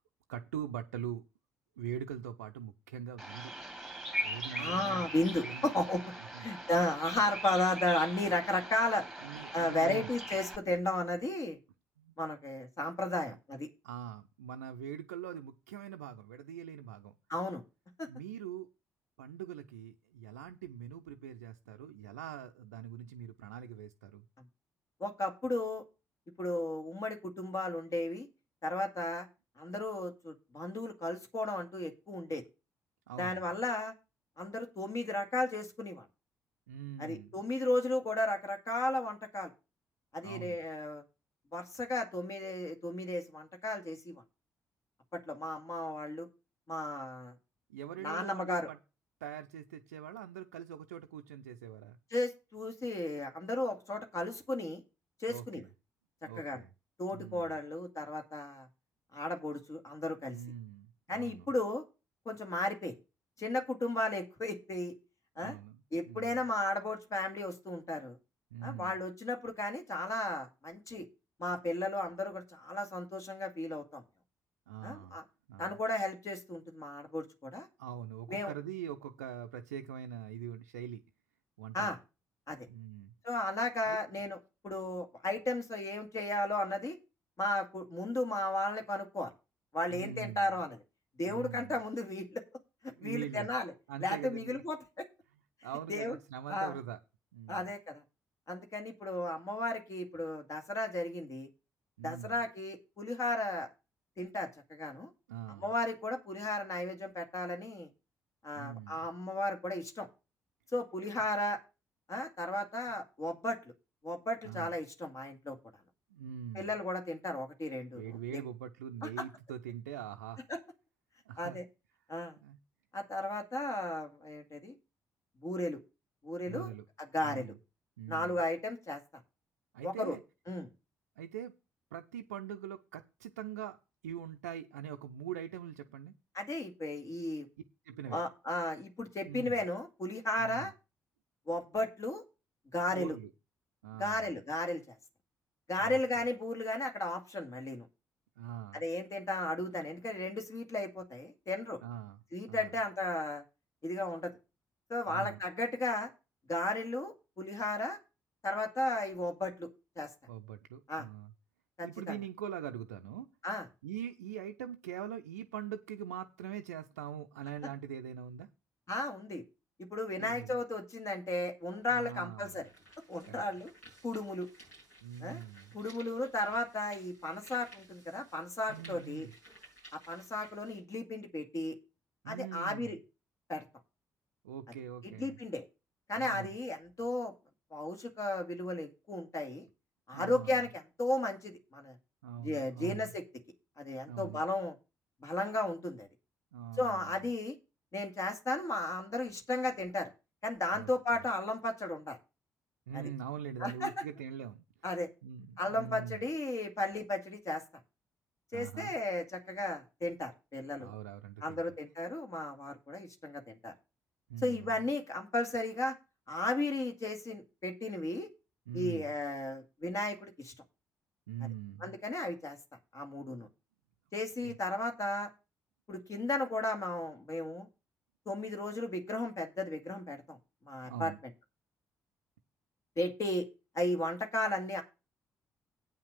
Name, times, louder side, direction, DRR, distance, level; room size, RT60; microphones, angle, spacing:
voice 1, 0.3-1.2 1.8-3.5 4.2-4.8 5.4-5.6 6.3-6.5 9.2-10.1 12.0-12.1 13.3-13.4 13.8-17.2 18.1-18.7 19.2-24.2 33.1-33.5 36.7-37.3 40.2-40.6 47.7-48.8 49.2-52.0 55.3-55.7 56.2-56.7 57.1-57.6 60.3-61.5 65.4-65.8 66.1-66.4 68.5-68.9 74.7-75.2 75.5-75.8 77.8-81.0 81.6-81.9 82.7-83.1 83.8-84.0 89.9-90.6 91.2-91.8 92.9-93.5 93.9-94.6 95.6-97.0 97.3-97.7 102.0-102.4 105.3-105.6 108.5-109.0 112.9-113.0 114.4-114.7 116.1-116.7 117.9-120.4 121.3-121.6 122.4-122.6 126.5-126.8 127.2-127.6 128.0-128.4 129.7-130.2 131.2-131.6 131.9-133.8 134.0-136.1 137.8-138.3 139.3-139.6 140.4-140.7 142.9-143.3 143.8-144.4 145.8-146.2 148.4-148.8 151.8-152.2 152.5-152.7 155.1-155.4 160.3-161.3 161.8-163.3 163.8-168.5 170.2-170.6 171.9-172.6 173.3-173.4 175.0-175.7 178.7-179.3 182.2-183.0 184.4-185.4 186.1-186.5 190.1-190.7 192.2-193.1 194.1-194.5 196.5-197.2 200.7-200.9 202.9-204.9 205.2-206.3 208.5-208.9 210.8-211.6 214.3-214.8 218.7-219.1 221.3-222.0 224.4-224.6 230.8-231.2, right 10 dB, 75° right, 4 dB, 0.5 m, -43 dB
Bird vocalization bird call bird song, 3.2-10.6, right 1 dB, ahead, 2.0 m, -41 dB
voice 2, 4.6-9.1 9.5-11.6 12.2-13.7 17.3-17.6 18.0-18.1 25.0-25.8 26.4-28.3 28.6-29.3 29.6-32.4 33.2-33.9 34.4-36.1 37.0-39.5 40.1-41.0 41.5-44.1 45.1-46.3 46.7-47.3 48.0-48.7 52.1-54.8 55.2-55.6 56.4-56.6 57.0-58.7 59.1-60.4 61.1-61.8 62.3-62.9 63.4-64.9 65.4-65.6 65.9-68.2 68.6-71.1 71.4-74.0 74.8-75.2 75.6-77.7 78.3-78.5 81.7-82.0 82.5-82.7 83.2-84.4 84.6-87.0 87.4-89.3 89.7-90.8 91.2-92.4 92.8-93.7 94.0-95.1 95.9-96.2 96.5-96.7 97.5-98.0 98.5-101.5 102.0-103.7 104.2-105.1 105.6-107.9 108.4-110.1 110.7-111.6 112.1-113.6 114.0-115.6 116.5-118.4 119.0-119.2 120.5-120.6 121.4-121.6 122.1-122.4 122.9-124.7 125.4-125.8 126.2-126.7 127.0-127.5 128.1-129.0 129.8-130.2 130.5-130.7 136.3-137.5 138.1-140.7 141.5-142.2 142.7-143.2 144.0-145.0 145.7-147.9 148.7-151.8 152.3-153.4 153.8-154.3 154.9-156.1 156.5-158.0 158.4-159.7 160.0-160.1 160.9-161.1 161.8-162.2 163.4-163.6 168.9-169.4 169.8-172.6 173.1-173.7 174.0-174.5 175.2-175.4 175.7-179.3 179.9-181.8 182.3-183.0 183.5-183.6 185.0-185.7 186.1-187.3 187.7-189.7 190.1-191.9 192.4-193.2 193.8-194.7 195.2-196.1 196.8-197.6 197.9-200.1 200.4-202.2 202.9-203.1 203.6-204.0 204.8-205.1 205.6-207.6 208.5-210.9 211.4-213.7 214.4-216.0 216.3-218.3 218.7-220.5 221.8-222.6 222.9-223.5 224.1-225.3 225.9-227.7 228.3-230.4 230.7-231.1 233.0-233.5 233.7-234.8, left 2 dB, 40° left, 4 dB, 2.2 m, -35 dB
sound 1, 171.6-171.7 172.3-180.8, right 2 dB, 85° left, 7.2 m, -57 dB
8.8 x 5.7 x 6.5 m, 0.30 s
figure-of-eight pair, 40°, 8 cm